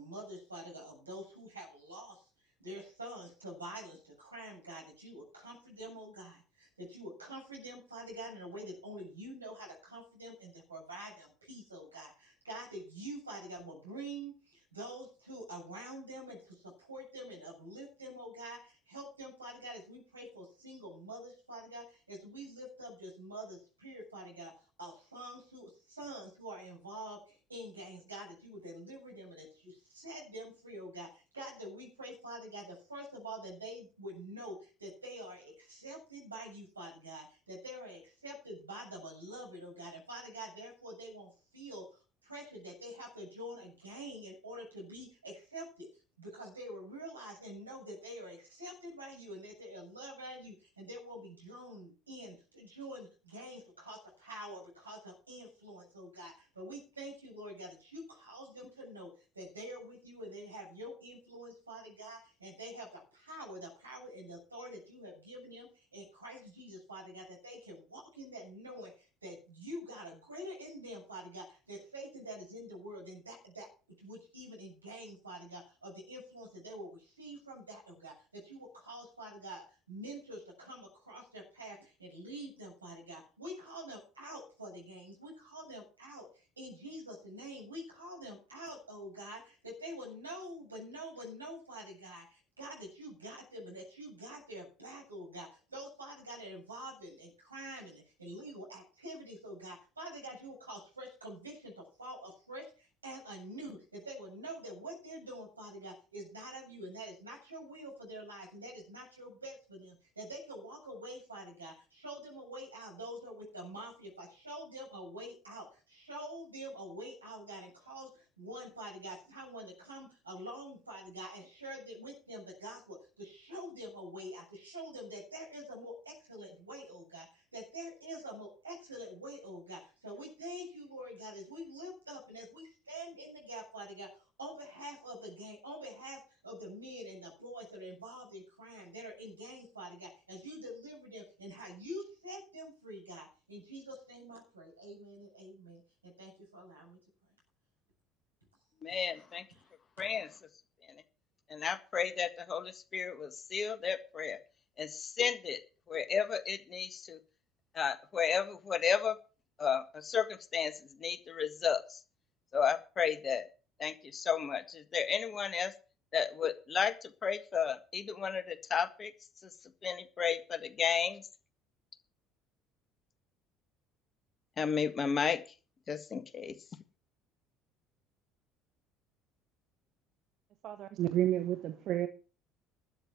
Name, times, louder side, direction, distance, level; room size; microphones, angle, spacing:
voice 1, 0.0-2.3 2.6-59.1 59.3-73.7 74.0-147.0 149.1-149.2 149.5-149.6, right 1 dB, 85° right, 7.9 m, -47 dB
voice 2, 148.8-149.4 150.0-150.3 151.5-154.4 154.8-155.6 155.9-157.2 157.8-159.2 159.6-160.7 161.0-161.8 162.5-163.4 163.8-165.7 166.1-166.9 167.2-169.1 169.8-171.2 174.6-175.4 175.9-176.5, left 7 dB, 35° left, 1.6 m, -33 dB
voice 3, 180.6-182.1, right 12 dB, 50° right, 1.2 m, -31 dB
12.5 x 9.2 x 7.7 m
figure-of-eight pair, 60°, 0 cm